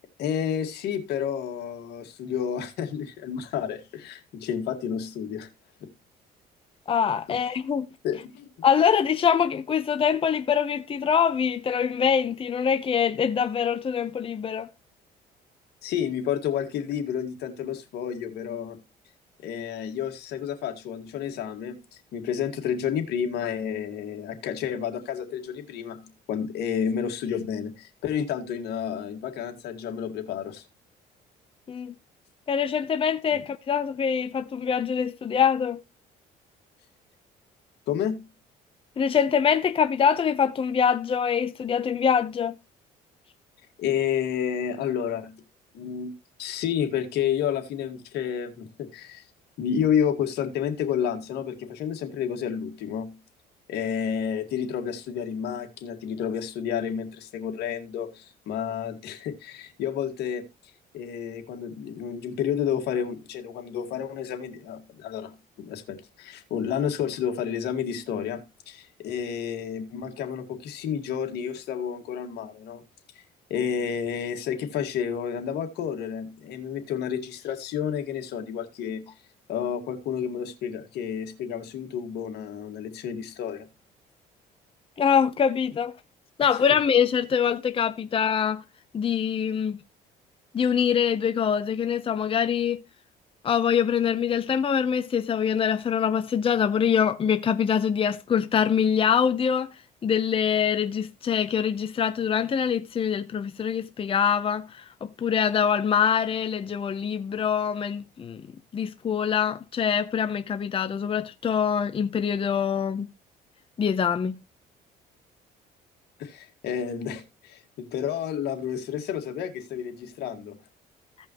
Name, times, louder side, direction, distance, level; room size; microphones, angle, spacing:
voice 1, 0.2-5.5 5.8-5.9 7.3-7.4 8.0-8.5 15.8-18.8 19.4-26.0 26.3-30.7 33.3-33.4 37.9-38.3 43.8-45.4 45.7-46.1 46.4-49.2 49.6-53.2 53.7-60.4 60.9-72.8 73.5-79.0 79.5-83.7 86.5-86.6 116.2-120.6, left 8 dB, 75° left, 1.9 m, -30 dB
voice 2, 6.9-7.9 8.6-14.7 31.7-31.9 32.5-35.8 39.0-42.5 85.0-85.9 86.4-88.6 88.9-89.8 90.5-92.8 93.4-99.7 100.0-108.4 108.7-113.1 113.8-114.3, left 7 dB, 30° left, 0.7 m, -24 dB
16.0 x 5.4 x 3.0 m
cardioid pair, 110°, 17 cm